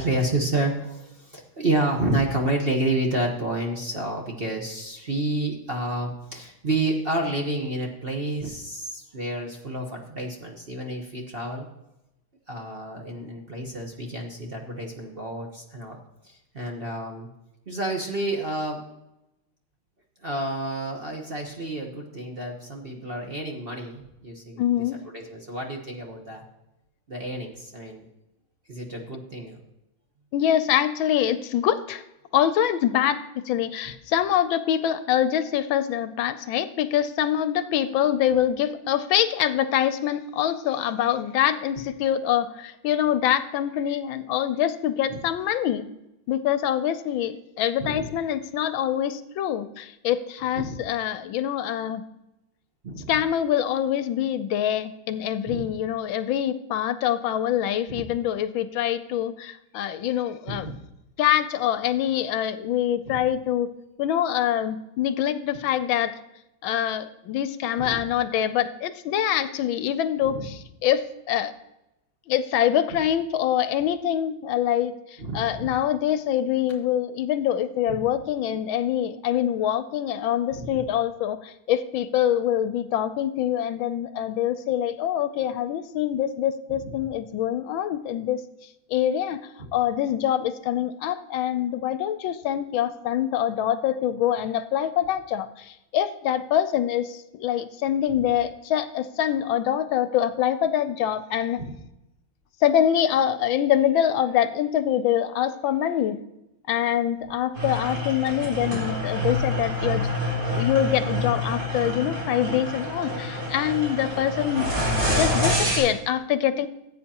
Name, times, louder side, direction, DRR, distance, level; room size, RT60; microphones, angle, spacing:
voice 1, 0.0-11.7 12.5-17.3 17.7-18.8 20.2-24.6 25.1-26.4 27.1-28.1 28.7-29.6 45.1-45.2 47.8-48.1 50.5-50.8 52.8-53.1 55.5-55.6 57.9-58.0 60.5-60.7 63.1-63.2 67.8-68.0 70.2-70.5 75.2-75.7 77.9-78.0 80.5-80.8 86.7-86.9 101.6-101.7 109.9-110.0, right 1 dB, 35° right, 1 dB, 1.0 m, -30 dB
voice 2, 24.6-25.0 30.3-32.0 32.3-45.9 46.3-52.1 53.1-60.7 61.2-63.7 64.0-66.2 66.6-71.5 72.3-88.4 88.9-89.4 89.7-101.6 102.6-106.2 106.7-110.1 110.3-114.7 115.1-116.7, left 10 dB, 75° left, 12 dB, 1.3 m, -25 dB
sound 1, 107.5-115.8, left 1 dB, 50° right, 4.3 m, -27 dB
15.0 x 8.5 x 2.9 m, 0.92 s
omnidirectional pair, 2.2 m